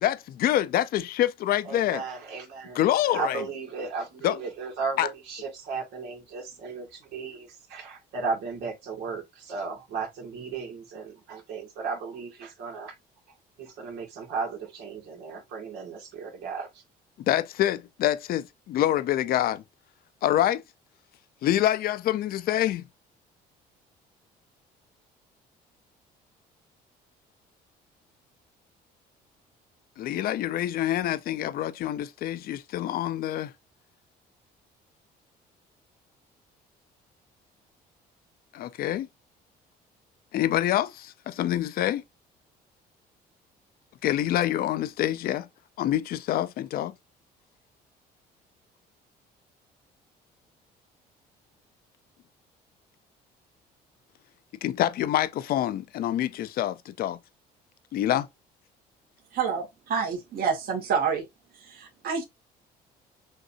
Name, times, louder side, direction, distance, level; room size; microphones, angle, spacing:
voice 1, 0.0-2.0 2.8-3.4 4.2-4.4 5.0-5.1 17.2-19.6 20.2-20.6 21.4-22.8 30.0-33.5 38.5-39.1 40.3-42.0 44.0-45.5 45.8-46.9 54.6-57.2 57.9-58.3, left 12 dB, 60° left, 0.6 m, -26 dB
voice 2, 1.6-2.8 3.1-13.0 13.6-16.8, right 5 dB, 85° right, 1.8 m, -35 dB
voice 3, 59.3-61.2 61.6-62.2, right 6 dB, 60° right, 1.8 m, -28 dB
6.4 x 2.7 x 2.6 m
cardioid pair, 110°, 17 cm